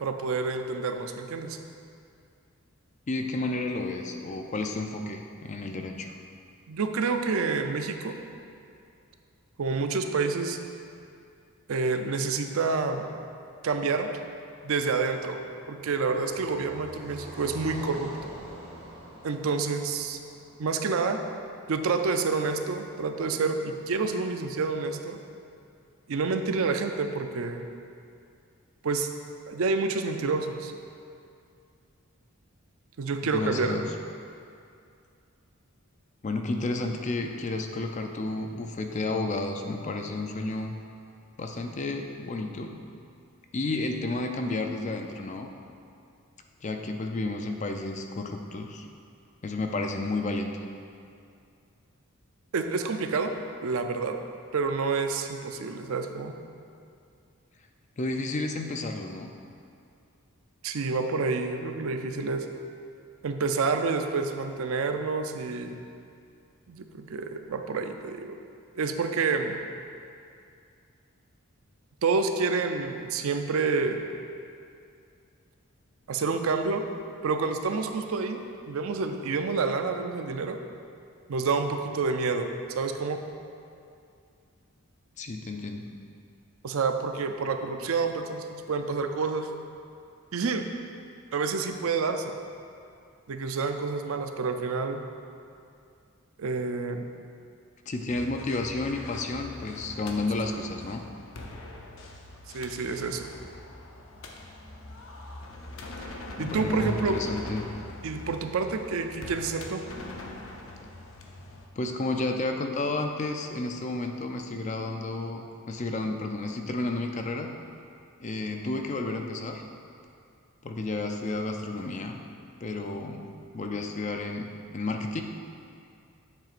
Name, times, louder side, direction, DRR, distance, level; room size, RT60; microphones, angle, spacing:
voice 1, 0.0-1.6 6.7-8.1 9.6-10.6 11.7-13.2 13.6-14.1 14.6-15.4 15.7-18.1 19.2-20.2 20.6-21.2 21.7-25.2 26.1-27.7 28.8-29.1 29.5-30.7 33.0-33.8 52.5-53.3 53.6-54.2 54.5-56.4 60.6-62.5 63.2-65.8 66.7-68.4 68.8-69.6 72.0-74.1 76.1-76.8 77.2-78.4 78.7-80.6 81.3-83.2 86.6-89.5 90.3-90.6 91.3-92.4 93.3-95.0 96.4-97.0 99.3-99.4 102.5-103.3 106.0-106.1 106.4-107.2 108.0-109.8, right 4 dB, 70° right, 6 dB, 0.5 m, -28 dB
voice 2, 3.1-6.2 33.2-33.9 36.2-40.8 41.4-42.8 43.5-45.5 46.6-48.9 49.4-50.7 58.0-59.3 85.2-85.9 97.9-101.0 106.4-107.7 111.8-117.5 118.2-119.6 120.6-122.2 122.6-123.2 123.5-124.5 124.7-125.2, left 2 dB, 30° left, 4 dB, 0.4 m, -31 dB
Car passing by, 14.6-21.7, equal, 30° right, 1.8 m, -46 dB
sound 1, 98.1-111.7, left 2 dB, 60° left, 0.7 m, -43 dB
9.0 x 7.6 x 2.5 m, 2.4 s
head